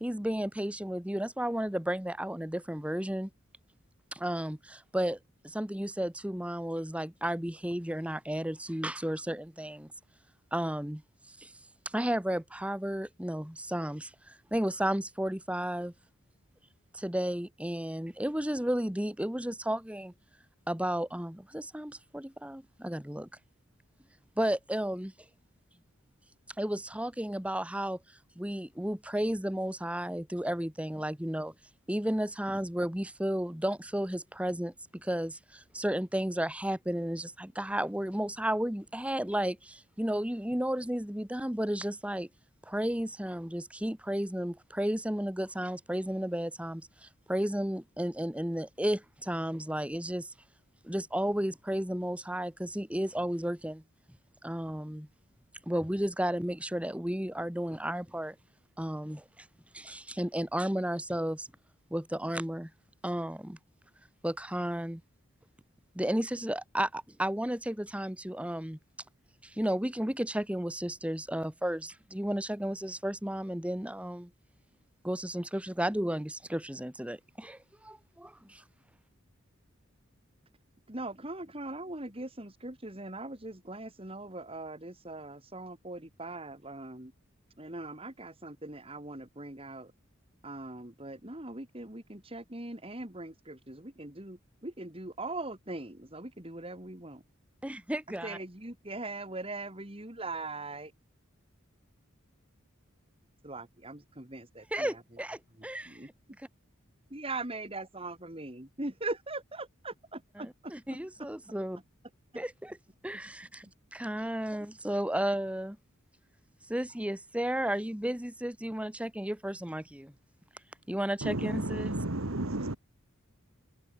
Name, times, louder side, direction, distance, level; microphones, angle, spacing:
voice 1, 0.0-3.3 4.1-5.2 5.4-9.9 10.5-11.0 11.3-15.9 16.9-20.1 20.7-23.3 24.4-25.1 26.6-31.5 31.9-42.3 42.6-50.3 50.8-53.8 54.4-55.1 55.7-58.3 58.8-59.5 59.7-61.5 61.9-62.7 63.0-63.6 64.2-65.0 65.9-68.8 69.4-74.3 75.0-78.6 97.6-98.4 104.7-106.1 106.4-106.5 110.3-111.8 112.3-112.8 113.0-113.7 113.9-115.8 116.6-120.1 120.9-122.0, right 1 dB, 5° right, 1.2 m, -33 dB
voice 2, 80.9-87.1 87.6-89.9 90.4-97.2 98.2-100.9 103.4-104.9 105.8-106.1 107.1-110.7 122.6-122.7, right 2 dB, 25° right, 3.0 m, -41 dB
voice 3, 121.2-122.7, right 2 dB, 85° right, 2.1 m, -32 dB
head